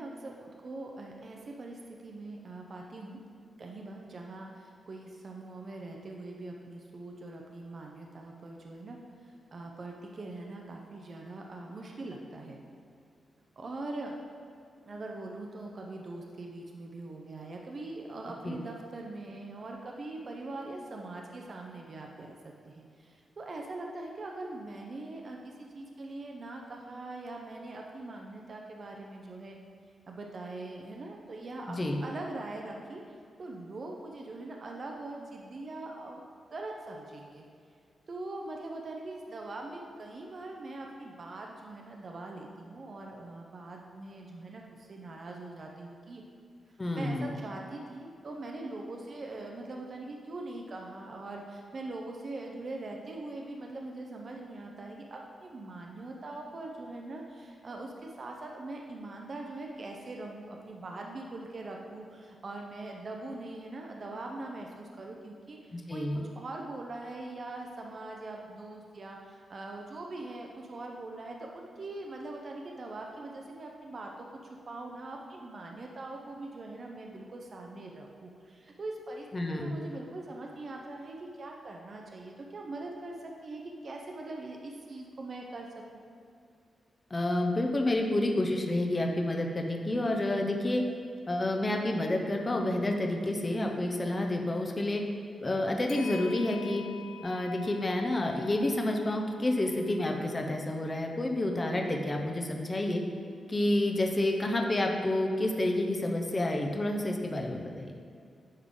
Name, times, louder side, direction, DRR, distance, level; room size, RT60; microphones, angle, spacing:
voice 1, 0.0-3.2 3.6-9.0 9.5-12.6 13.6-14.2 14.9-29.6 30.1-33.0 33.4-36.2 36.5-37.4 38.1-46.2 46.9-66.1 66.4-74.1 74.4-79.3 79.5-83.1 83.4-85.7 85.9-86.0 103.4-103.7, right 2 dB, 40° right, 0 dB, 0.5 m, -42 dB
voice 2, 31.7-32.0 46.8-47.3 65.7-66.2 79.3-79.8 87.1-90.8 91.3-95.0 95.4-96.8 97.2-103.0 103.5-107.9, left 1 dB, 20° left, 2 dB, 0.5 m, -29 dB
Clock, 89.7-89.8 90.2-90.3 93.1-93.3 95.9-100.1, left 7 dB, 85° left, 0.4 m, -49 dB
9.6 x 3.6 x 3.7 m, 2.3 s
wide cardioid pair, 170°, 0 cm